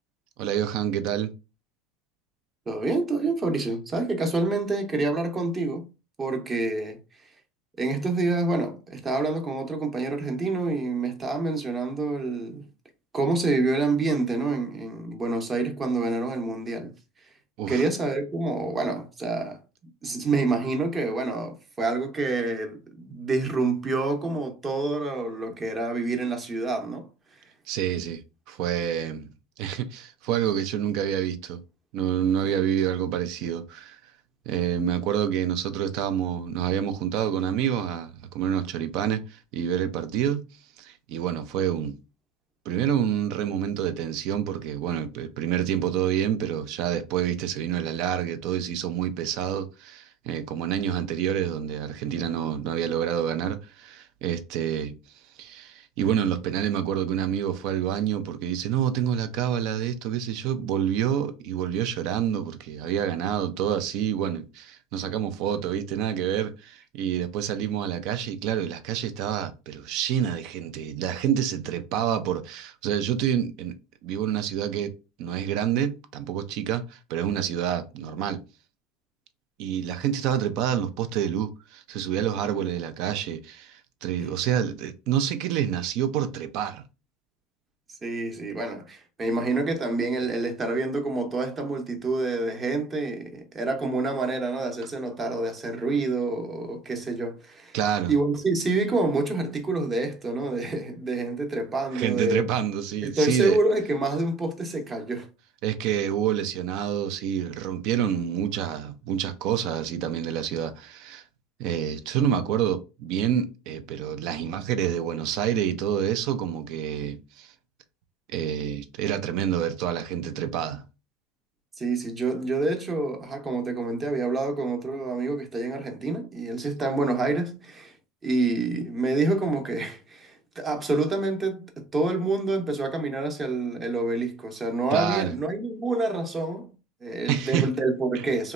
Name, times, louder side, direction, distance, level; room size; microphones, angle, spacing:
voice 1, 0.4-1.3 17.6-17.9 27.7-28.2 28.5-29.3 29.6-31.6 31.9-34.0 34.5-40.4 40.8-42.0 42.7-55.0 55.4-73.7 74.0-74.9 75.2-78.4 79.6-86.8 97.7-98.1 101.9-103.6 105.6-111.2 111.6-117.5 118.3-120.8 134.9-135.3 137.3-137.7 138.2-138.3, right 9 dB, 65° right, 0.4 m, -28 dB
voice 2, 2.7-5.9 6.2-7.0 7.8-12.6 13.1-16.9 17.7-19.6 20.0-27.1 32.4-32.5 88.0-97.8 98.1-102.5 103.0-105.3 121.8-127.9 128.2-136.7 137.0-138.5, right 3 dB, 30° right, 0.7 m, -27 dB
2.8 x 2.2 x 2.4 m
hypercardioid pair, 95°, 0 cm